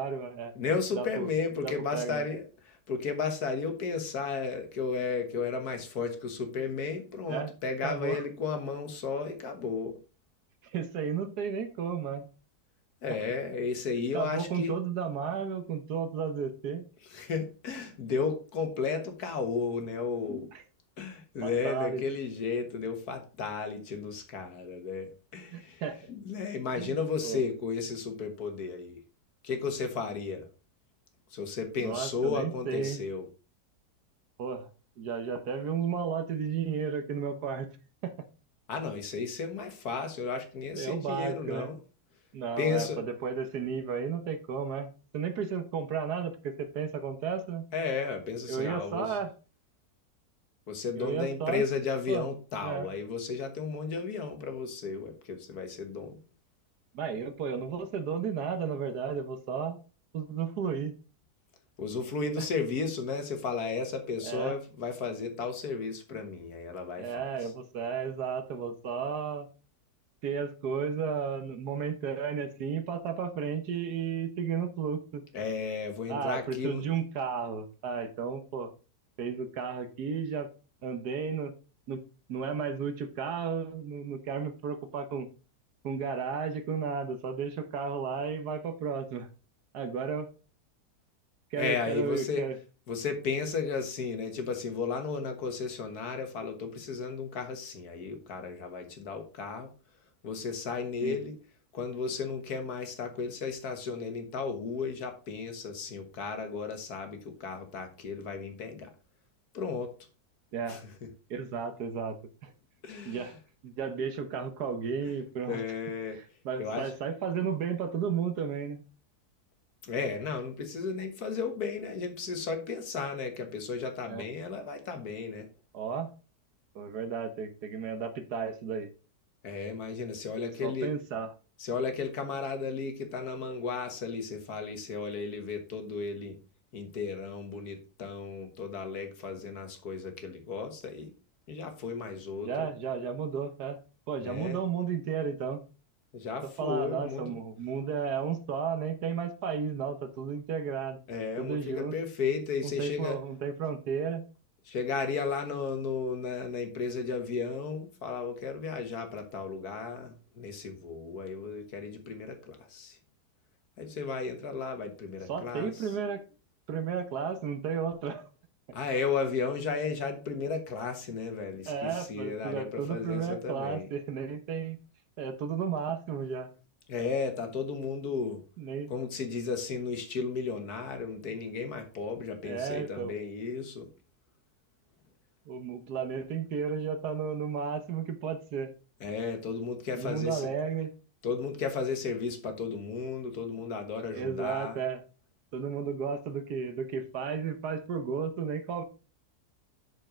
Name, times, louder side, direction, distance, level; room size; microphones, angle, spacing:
voice 1, 0.0-0.5 0.9-1.3 1.6-2.3 7.3-7.5 7.8-8.3 10.7-12.3 13.1-13.2 14.1-16.9 21.4-22.0 25.5-26.0 26.7-27.0 27.2-27.4 31.8-33.0 34.4-34.7 35.0-37.7 38.0-38.1 40.8-41.7 42.3-44.9 45.1-47.7 48.5-49.3 51.0-51.6 52.1-52.3 52.6-52.9 56.9-59.8 60.1-61.0 62.4-62.5 64.2-64.6 67.0-69.5 70.2-75.2 76.1-78.7 79.2-80.5 80.8-81.5 81.9-82.0 82.3-85.3 85.8-89.3 89.7-90.3 91.5-92.6 101.0-101.2 110.5-110.8 111.3-112.5 113.0-113.3 113.6-115.6 116.4-118.8 124.1-124.2 125.7-126.1 126.7-128.9 130.6-131.3 142.4-143.8 144.1-145.6 146.6-151.0 151.4-151.9 152.6-154.3 165.3-166.2 166.7-168.2 171.7-174.8 175.2-176.5 178.6-178.9 182.4-183.1 185.5-188.7 189.9-190.9 194.1-195.0 195.5-198.8, right 6 dB, 70° right, 1.5 m, -33 dB
voice 2, 0.6-10.0 13.0-14.7 17.1-20.5 21.0-25.8 26.1-29.0 29.4-30.5 31.3-33.3 38.7-41.8 42.6-43.0 47.7-49.2 50.7-56.2 61.8-67.1 67.4-67.5 75.3-76.9 91.6-92.4 92.9-99.7 100.2-101.4 101.7-108.9 109.5-109.9 110.7-110.9 112.8-113.4 115.5-116.2 116.6-116.9 119.8-125.5 129.4-130.9 131.6-136.4 136.7-141.1 141.5-142.7 144.2-144.6 146.1-147.4 151.1-153.2 154.7-163.0 163.8-165.9 168.7-173.9 176.9-178.4 178.9-183.9 189.0-190.5 191.2-194.8, left 5 dB, 70° left, 1.8 m, -34 dB
6.3 x 5.4 x 5.0 m
omnidirectional pair, 1.8 m